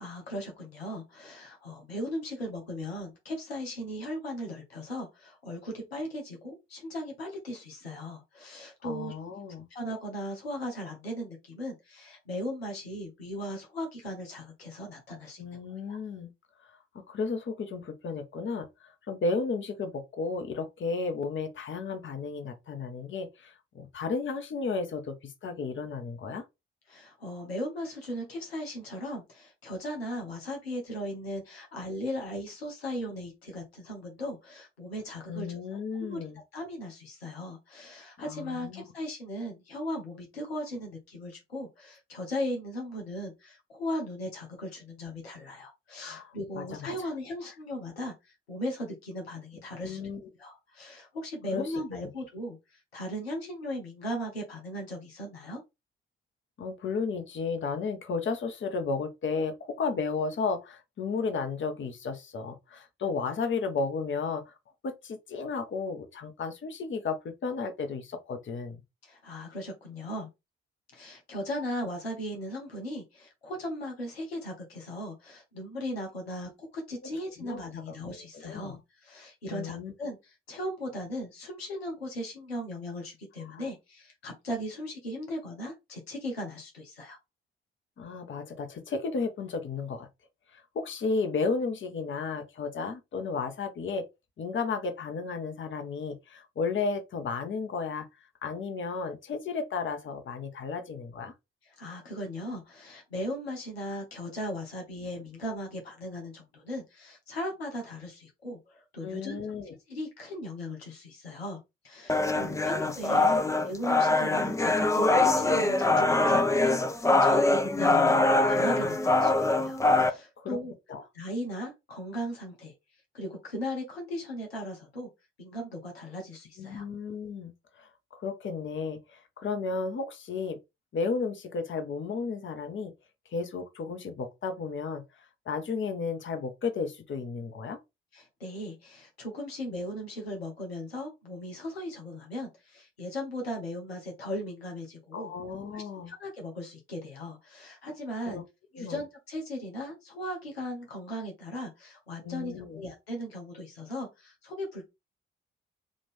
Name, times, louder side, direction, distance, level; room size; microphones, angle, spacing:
voice 1, 0.0-9.1 9.7-15.4 15.9-16.0 26.9-35.6 35.9-36.2 36.5-50.0 50.4-55.6 69.0-70.3 70.9-87.2 101.6-109.4 109.9-113.3 113.6-118.1 118.3-120.7 121.1-122.7 123.1-125.1 125.4-126.8 138.1-145.3 145.7-148.4 148.8-154.8, equal, 90° left, 0.7 m, -37 dB
voice 2, 8.8-9.7 15.4-16.3 16.6-16.7 17.1-26.4 35.3-36.4 38.3-38.8 46.0-47.1 49.8-50.3 51.5-51.7 56.6-64.5 64.8-68.8 77.4-77.6 78.3-78.8 79.5-79.9 83.5-83.6 88.0-90.1 90.5-94.0 94.4-98.1 98.4-101.3 109.0-109.7 112.3-113.5 117.8-118.2 120.4-120.6 120.9-121.0 126.6-130.6 130.9-132.9 133.3-135.0 135.5-137.8 145.1-146.1 148.3-148.4 148.7-149.0 152.2-152.8, left 4 dB, 40° left, 0.9 m, -33 dB
sound 1, 112.1-120.1, left 2 dB, 10° left, 0.5 m, -23 dB
3.8 x 2.5 x 3.3 m
figure-of-eight pair, 40°, 30 cm